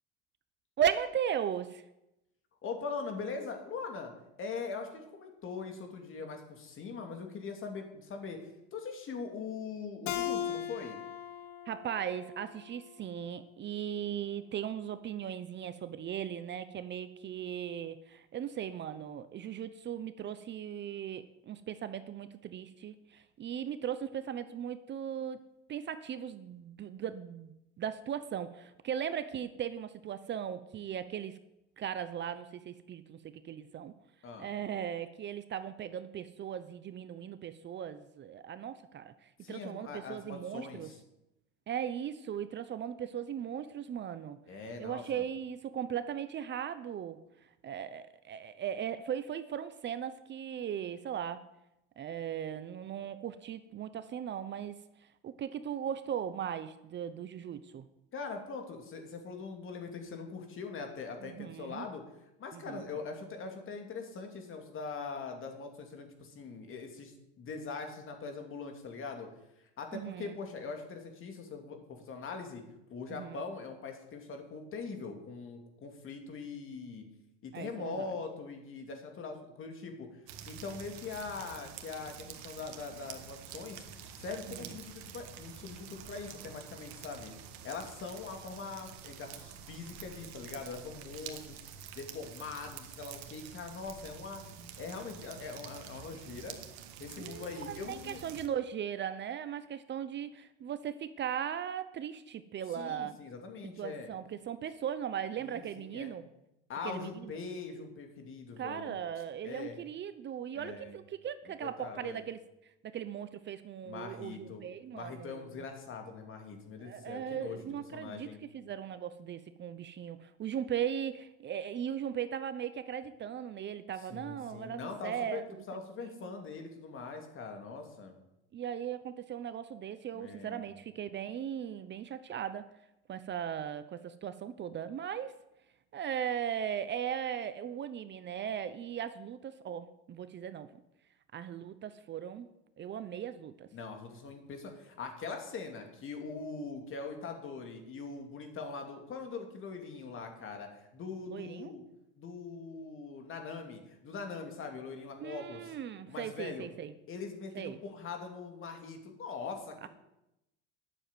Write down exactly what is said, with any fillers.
Oi, Matheus. Opa, Luana, beleza? Luana, é, eu acho que a gente comentou isso outro dia mais por cima, mas eu queria saber, saber. Tu assistiu o, o Jujutsu, não foi? Rapaz, assisti sim, e tem uns opiniõezinhas sobre ele, né, que é meio que, eu não sei, mano, Jujutsu me trouxe uns pensamentos muito tristes e me trouxe uns pensamentos muito pensativos do- da da situação, porque lembra que teve uma situação que aqueles caras lá, não sei se é espírito, não sei o que que eles são, Ah. é, que eles estavam pegando pessoas e diminuindo pessoas, a nossa, cara, e Sim, as, transformando a- pessoas as em monstros. maldições. É isso, e transformando pessoas em monstros, mano. É, Eu nossa. achei isso completamente errado. É, é, é, foi, foi, foram cenas que, sei lá, é, não, não curti muito assim não, mas o que que tu gostou mais do, do Jujutsu? Cara, pronto, você falou do, do elemento que você não curtiu, né? Até, até entendo do seu Uhum, lado. Mas, cara, eu uhum. acho até, acho até interessante esse negócio da, das maldições serem, tipo assim, esses desastres naturais ambulantes, tá ligado? Até porque, poxa, Uhum, eu acho interessante isso, se eu for for fazer uma análise, o Japão é um uhum. país que tem um histórico terrível, com conflito e, e É, isso é verdade. terremoto e de desastre natural, coisa do tipo. Então, meio que a, que a, que a questão da, da- das maldições serve como um Uhum. substituto pra um substituto pra isso, tematicamente, sabe? Elas são a forma, entre aspas, física disso, tá ligado? Elas são monstros, deformados, sei lá o que. Cara, nossa, é uma. É realmente é é uma, é uma nojeira esse mundo aí. Não é Eu nem questão de nojeira, né? É mais questão de você ficar triste Sim, sim, pela exatamente. situação, É. porque são pessoas normais. Lembra Sim, daquele sim, menino? é. Ah, Aquele o menino? Junpei, o Junpei querido, velho. Cara, ele é um É, querido. E olha o que, o é. que, que aquela porcaria Coitado. daquele, daquele monstro fez com o, o Marrito. Junpei, Marrito é um mano. desgraçado, né, Marrito? Meu Deus do céu, que É, nojo de não acredito que personagem. fizeram um negócio desse com o bichinho. O Junpei, é, e o Junpei tava meio que acreditando nele, tava, Sim, não, vai sim. dar tudo Não, tava super, certo, tu não sei o tava super quê. fã dele e tudo mais, cara. Nossa. E aí aconteceu um negócio desse, eu sinceramente É. fiquei bem, bem chateada com essa, com essa situação toda. Mas é, é o anime, né? E as lutas, ó, não vou te dizer não. As lutas foram, eu amei as lutas. Não, as lutas são impressionantes. Aquela cena que o que é o Itadori e o bonitão lá do. Qual é o nome do que loirinho lá, cara? Do, Loirinho? do, do Nanami. Do Nanami, sabe? O loirinho lá com óculos. Hum, O mais sei, sei, sei, velho. sei. Eles metendo Sei. porrada no Marrito. Nossa,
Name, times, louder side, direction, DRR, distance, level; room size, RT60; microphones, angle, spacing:
voice 1, 0.8-1.8 11.7-25.4 25.7-31.4 31.8-33.9 34.4-40.9 41.7-44.4 44.8-47.2 47.6-51.4 52.0-57.9 61.2-61.9 62.5-62.9 69.9-70.4 73.1-73.5 77.5-78.2 84.5-84.7 97.2-103.1 103.6-106.2 106.8-107.3 108.6-112.4 112.8-115.4 116.8-125.6 126.0-126.4 128.5-132.7 133.1-135.3 135.9-140.7 141.3-142.5 142.8-143.7 151.3-151.7 155.2-156.9 157.5-157.8 159.8-159.9, right 9 dB, 35° right, 13 dB, 0.8 m, -38 dB
voice 2, 2.6-4.1 4.4-8.4 8.7-11.0 34.2-34.5 39.4-41.0 44.5-45.2 58.1-62.0 62.4-69.3 69.8-72.6 72.9-77.0 77.4-80.2 80.5-83.8 84.2-87.3 87.6-94.4 94.8-96.6 97.0-98.3 102.7-104.1 105.4-106.1 106.7-109.0 109.4-109.8 110.5-110.9 111.6-112.2 113.8-114.6 114.9-117.6 117.9-118.4 124.1-125.4 125.7-128.1 130.1-130.6 143.7-151.8 152.2-155.7 156.1-156.7 157.1-159.9, left 4 dB, 45° left, 4 dB, 2.9 m, -42 dB
Keyboard (musical), 10.1-13.3, left 10 dB, 75° left, 1.2 m, -38 dB
sound 1, 80.3-98.5, right 8 dB, 65° right, 1.7 m, -48 dB
9.8 x 7.2 x 9.1 m, 0.89 s
supercardioid pair, 100°, 30 cm